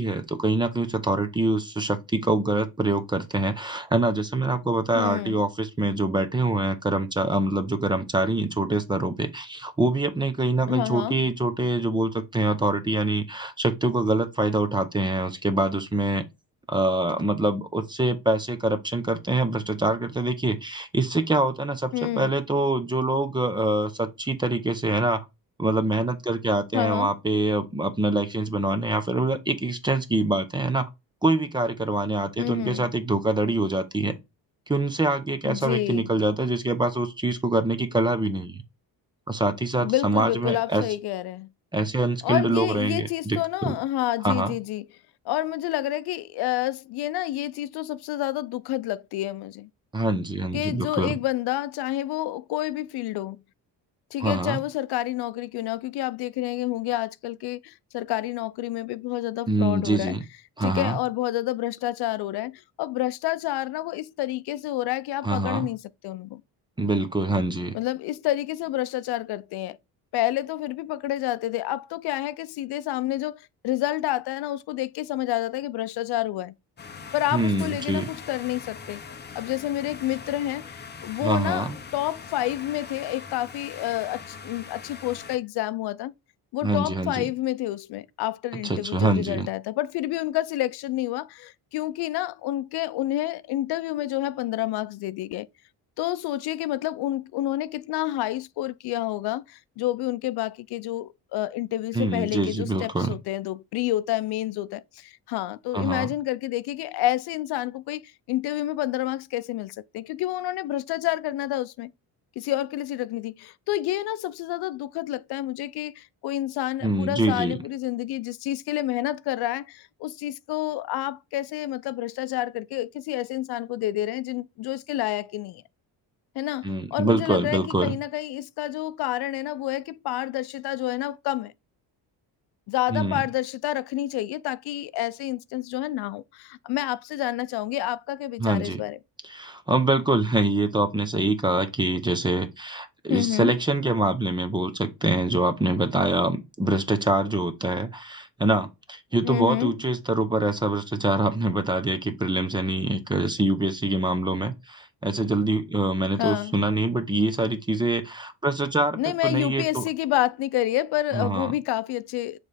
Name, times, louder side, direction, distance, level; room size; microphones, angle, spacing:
voice 1, 0.0-16.2 16.7-25.2 25.6-30.9 31.2-34.2 34.7-38.6 39.3-40.8 41.7-43.7 44.2-44.5 49.9-51.2 54.2-54.6 59.5-60.2 60.6-61.0 65.2-65.7 66.8-67.8 77.3-78.0 81.2-81.8 86.6-87.2 88.6-89.5 101.9-103.2 105.7-106.1 116.8-117.5 126.6-128.0 132.9-133.2 138.4-138.8 139.3-159.8 161.1-161.5, right 2 dB, 10° right, 0.7 m, -25 dB
voice 2, 4.9-5.4 10.7-11.2 21.9-22.3 26.7-27.1 32.4-32.9 35.4-36.1 39.8-41.5 42.2-44.8 45.3-49.7 50.5-53.4 54.1-60.2 60.6-66.4 67.7-69.8 70.1-76.5 77.1-79.0 79.3-86.1 86.5-95.5 96.0-111.9 112.4-125.6 126.4-131.5 132.7-139.0 143.1-143.5 149.2-149.8 156.2-156.5 159.0-162.4, left 15 dB, 70° left, 0.5 m, -29 dB
sound 1, 76.8-85.4, left 5 dB, 25° left, 0.8 m, -42 dB
7.0 x 3.3 x 4.1 m
cardioid pair, 145°, 40 cm